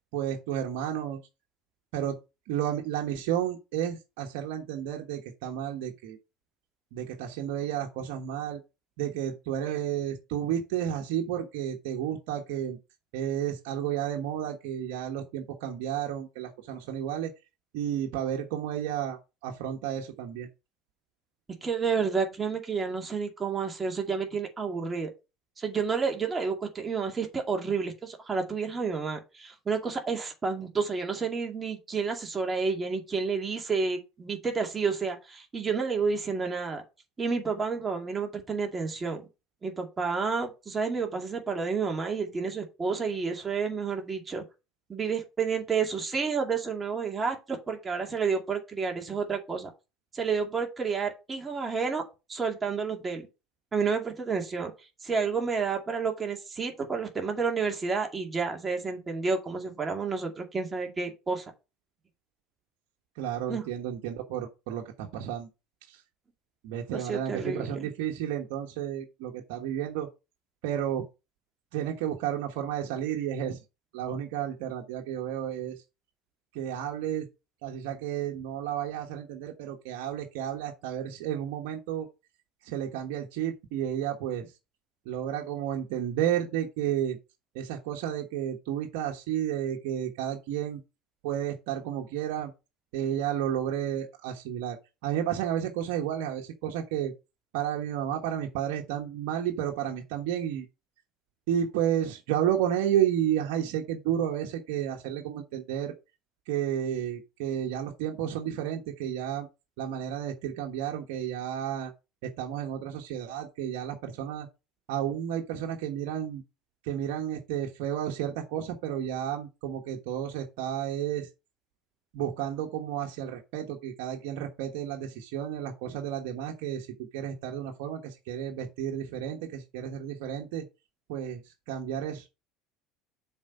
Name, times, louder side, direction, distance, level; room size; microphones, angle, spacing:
voice 1, 0.1-1.2 1.9-2.2 2.5-6.2 6.9-8.6 9.0-12.8 13.1-17.3 17.7-20.5 63.2-65.5 65.9-66.0 66.6-70.1 70.6-71.1 71.7-73.6 73.9-75.8 76.5-77.3 77.6-82.1 82.6-84.5 85.0-87.2 87.5-90.8 91.2-92.5 92.9-94.8 95.0-97.1 97.5-100.7 101.5-106.0 106.5-109.5 109.8-111.9 112.2-114.5 114.9-116.4 116.8-121.3 122.1-130.6 131.1-132.3, right 10 dB, 80° right, 1.2 m, -32 dB
voice 2, 21.6-25.1 25.6-36.8 37.2-39.2 39.6-44.4 44.9-49.7 50.1-52.0 52.3-53.3 53.7-54.7 55.0-61.4 63.5-63.6 66.9-67.9, right 5 dB, 20° right, 2.3 m, -30 dB
7.2 x 4.6 x 5.3 m
supercardioid pair, 110°, 0 cm